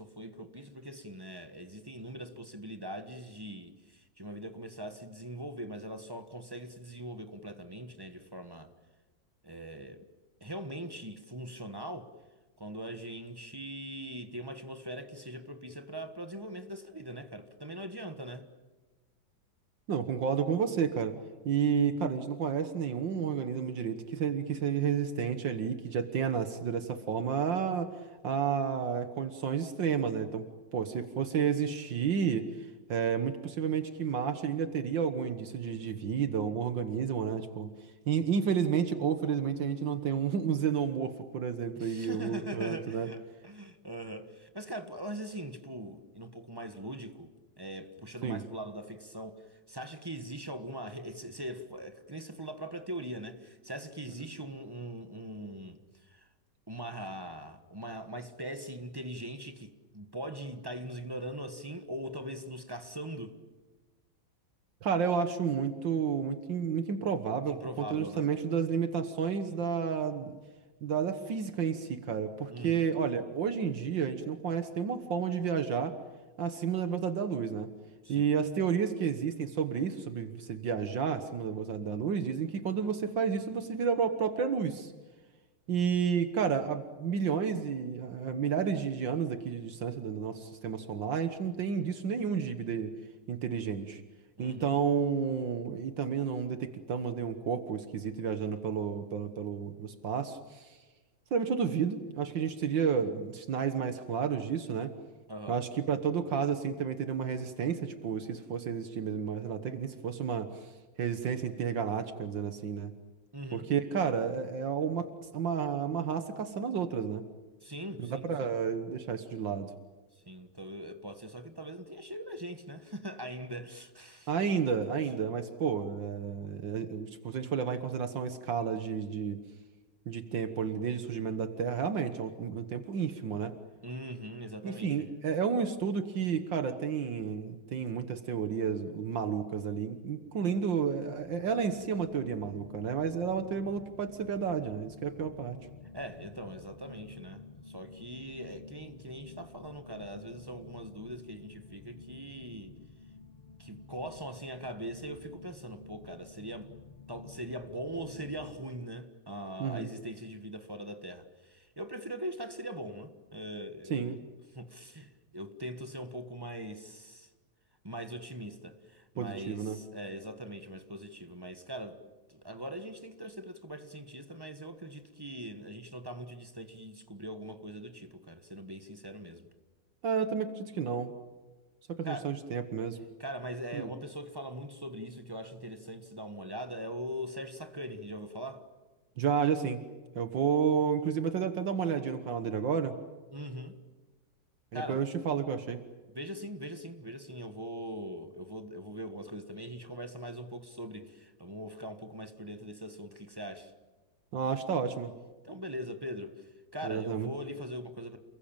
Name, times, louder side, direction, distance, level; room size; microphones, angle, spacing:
voice 1, 0.0-8.7 9.4-10.0 10.4-12.1 12.6-18.5 41.7-47.3 47.6-55.8 56.1-56.3 56.7-63.4 67.5-68.3 72.5-72.9 78.0-78.3 94.4-94.8 105.3-105.6 113.3-113.7 117.6-118.5 120.3-124.3 133.8-135.1 145.9-152.7 153.6-156.7 157.1-164.2 164.5-167.3 167.8-172.0 172.3-179.5 182.0-182.3 183.2-188.6 193.3-193.8 194.7-195.1 196.1-203.7 205.4-208.2, equal, 15° right, 1.3 m, -41 dB
voice 2, 19.9-21.2 21.5-28.0 28.2-30.5 30.7-37.7 38.1-43.1 48.2-48.4 54.2-54.3 64.8-70.4 70.8-76.0 76.4-77.7 78.1-84.9 85.7-92.9 93.3-94.0 94.4-100.8 101.3-104.9 105.5-110.7 111.0-112.9 113.5-117.2 118.0-119.7 124.3-129.4 130.1-133.5 134.6-145.6 159.6-159.9 163.9-164.2 169.2-169.8 180.0-181.1 181.9-183.0 183.7-183.9 189.2-189.8 190.2-192.9 194.7-195.8 204.3-205.1 206.8-207.3, right 7 dB, 70° right, 2.0 m, -31 dB
sound 1, 140.5-158.6, left 4 dB, 30° left, 0.8 m, -51 dB
29.0 x 21.5 x 8.9 m
omnidirectional pair, 2.1 m